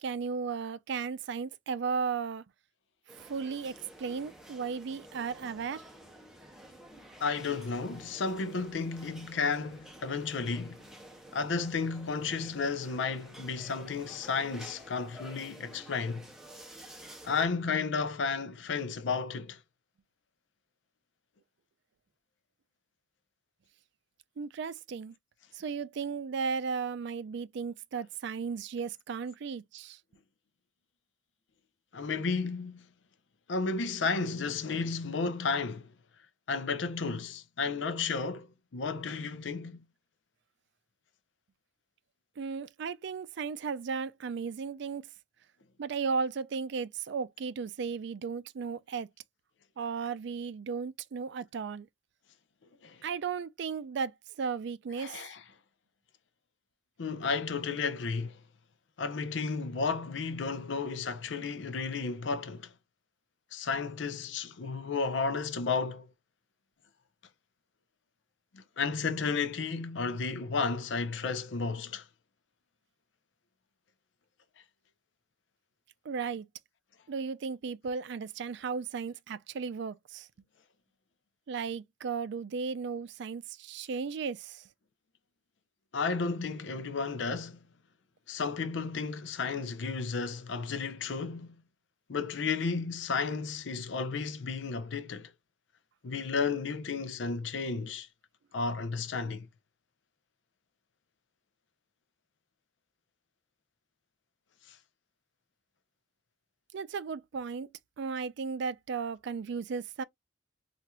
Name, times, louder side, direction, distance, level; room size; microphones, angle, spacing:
voice 1, 0.0-2.4 3.1-5.8 24.4-25.1 25.5-30.0 42.4-45.1 45.8-49.1 49.8-51.9 53.0-55.3 76.0-76.5 77.1-80.3 81.5-84.7 106.7-107.7 108.0-110.0, right 5 dB, 65° right, 0.4 m, -35 dB
sound 1, 3.1-17.5, right 1 dB, ahead, 0.8 m, -51 dB
voice 2, 7.2-10.8 11.3-16.3 17.2-19.6 31.9-32.9 33.5-35.9 36.5-39.8 52.8-53.0 55.0-55.4 57.0-58.4 59.0-62.7 63.5-66.1 68.5-72.1 85.9-87.6 88.3-91.6 92.1-95.3 96.0-98.1 98.5-99.5 104.7-104.8, left 4 dB, 70° left, 0.5 m, -33 dB
4.2 x 2.5 x 2.2 m
head